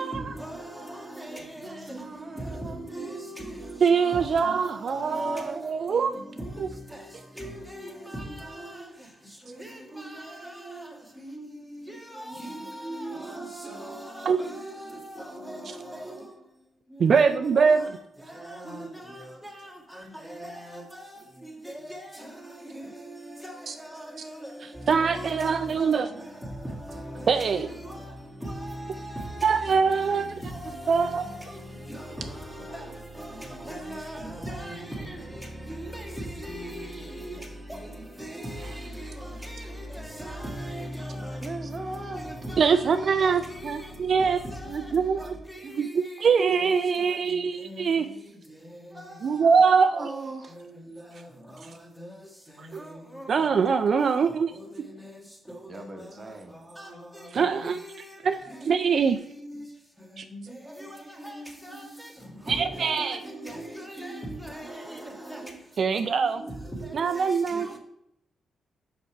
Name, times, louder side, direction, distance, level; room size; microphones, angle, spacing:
voice 1, 0.0-2.0 2.4-7.1 7.4-8.8 9.5-10.9 11.2-11.6 11.9-16.1 17.0-17.9 18.4-20.0 20.3-21.2 21.6-22.3 22.7-24.6 24.9-26.2 26.6-28.1 28.4-31.6 31.9-37.9 38.2-41.5 42.1-42.9 43.2-43.9 44.2-44.9 45.2-46.2 46.5-46.8 47.7-47.9 49.0-50.2 52.0-52.1 52.7-53.7 54.2-54.3 56.0-56.1 56.8-58.0 58.3-58.7 59.4-59.6 60.3-60.4 60.8-62.1 62.5-65.5 66.4-67.8, right 1 dB, 5° left, 1.6 m, -39 dB
voice 2, 1.6-3.1 5.0-6.0 18.3-18.7 41.4-42.3 42.6-43.4 48.9-50.5 55.7-56.5, right 2 dB, 35° right, 0.9 m, -39 dB
voice 3, 3.8-6.1 6.6-6.7 14.3-14.4 17.0-17.9 23.7-23.8 24.9-26.1 27.3-27.7 29.4-30.3 30.9-31.2 42.6-44.4 44.7-45.3 45.7-48.1 49.2-50.1 52.7-52.8 53.3-54.5 57.3-57.8 58.2-58.3 58.7-59.2 60.2-60.3 62.5-63.2 65.8-66.4 66.9-67.7, right 5 dB, 55° right, 0.3 m, -23 dB
5.2 x 5.0 x 4.4 m
cardioid pair, 85°, 0 cm